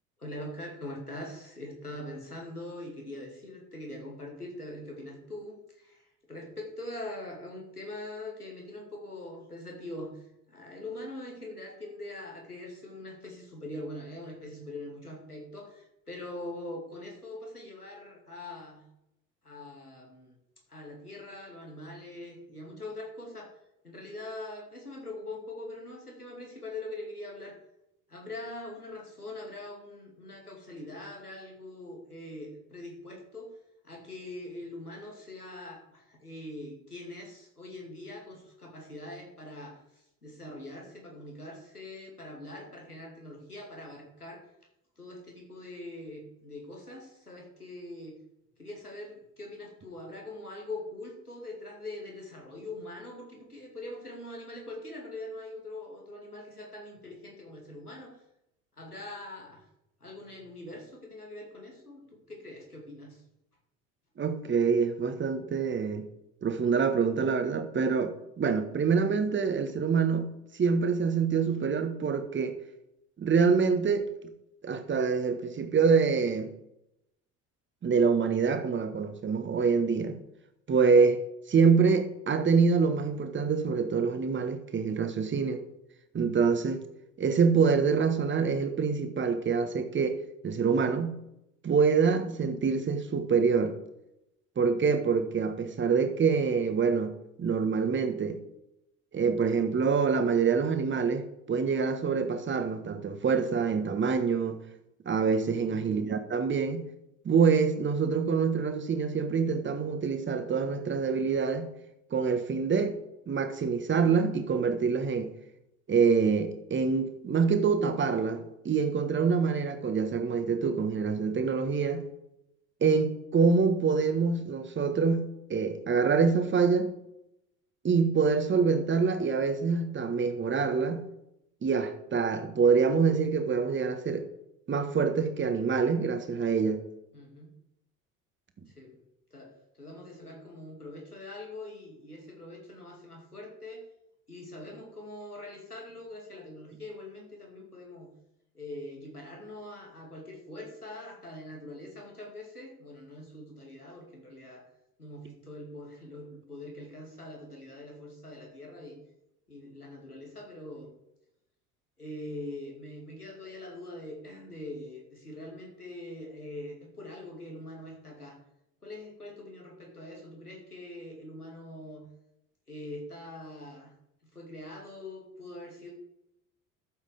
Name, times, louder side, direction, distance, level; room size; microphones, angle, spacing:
voice 1, 0.2-10.2 10.5-18.8 19.4-20.4 20.7-23.5 23.8-27.6 28.1-33.6 33.8-44.4 45.0-48.2 48.6-58.2 58.8-59.7 60.0-63.2 105.5-105.9 137.1-137.5 138.7-138.9 139.3-139.5 139.8-143.8 144.3-148.1 148.5-154.6 155.0-159.0 159.5-160.9 162.0-168.4 168.8-172.0 172.7-173.9 174.2-175.9, left 1 dB, 90° left, 2.5 m, -43 dB
voice 2, 64.2-66.0 66.4-70.3 70.5-72.6 73.2-74.1 74.6-76.5 77.8-80.2 80.7-81.2 81.5-85.6 86.1-86.8 87.2-91.2 91.6-93.7 94.6-97.1 97.4-98.4 99.1-104.6 105.0-106.8 107.2-111.7 112.1-113.0 113.3-115.3 115.9-122.0 122.8-126.9 127.8-131.0 131.6-134.3 134.7-136.8, right 5 dB, 25° right, 1.5 m, -26 dB
13.0 x 7.4 x 5.1 m
figure-of-eight pair, 60°, 44 cm